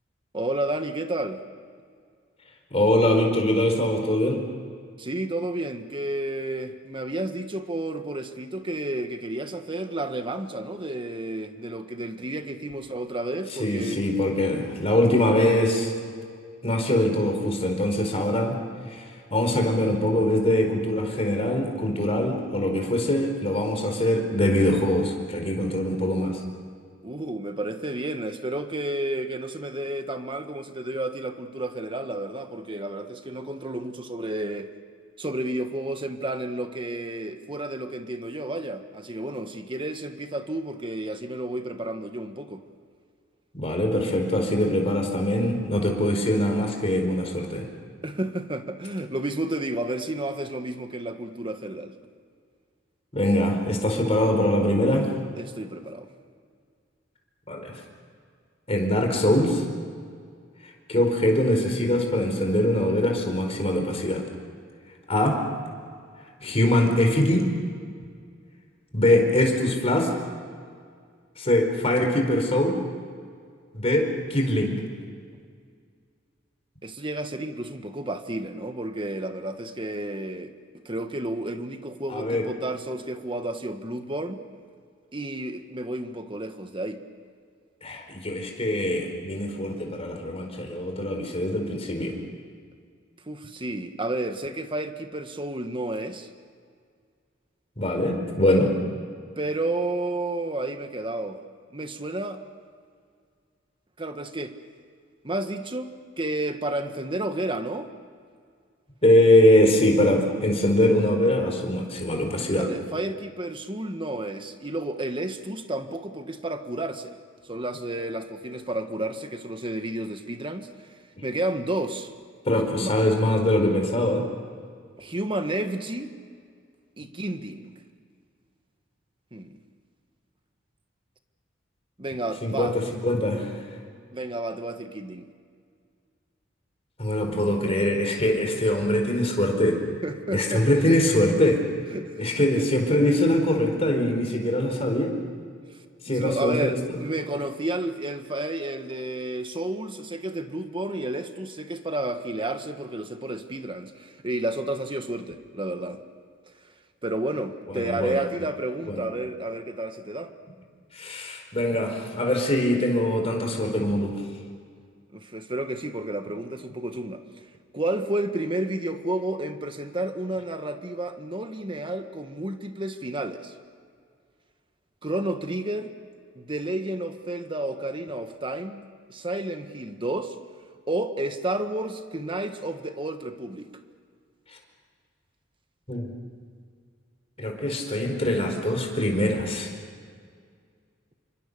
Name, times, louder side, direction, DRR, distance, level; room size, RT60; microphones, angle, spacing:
voice 1, 0.3-1.4 5.0-14.0 27.0-34.7 35.2-42.6 48.0-51.9 55.3-56.1 75.3-75.4 76.8-80.5 80.8-84.4 85.1-87.0 93.3-96.3 99.4-101.4 101.7-102.4 104.0-104.6 105.2-107.9 112.6-117.2 117.5-120.7 121.2-122.1 122.7-122.9 125.0-126.1 127.0-127.7 129.3-129.6 132.0-132.8 134.1-135.3 140.0-140.9 141.9-142.6 146.1-156.0 157.0-160.3 165.1-167.2 167.7-173.5 175.0-175.9 176.3-180.3 180.9-183.7, right 1 dB, 25° right, 7 dB, 1.6 m, -31 dB
voice 2, 2.7-4.4 13.6-15.9 16.6-18.6 18.9-19.0 19.3-26.4 43.5-47.7 53.1-55.1 57.5-57.7 58.7-59.6 60.9-64.2 65.1-65.4 66.4-67.5 68.9-70.1 71.4-72.8 73.7-74.8 82.1-82.4 87.8-92.1 97.8-98.7 109.0-112.7 122.4-124.3 132.4-133.5 137.0-139.8 140.3-141.6 142.2-145.2 146.0-147.0 157.7-158.2 158.9-159.1 160.9-164.2 185.9-186.1 187.4-189.7, left 1 dB, 35° left, 3 dB, 4.7 m, -23 dB
28.5 x 25.0 x 6.9 m, 2.1 s
head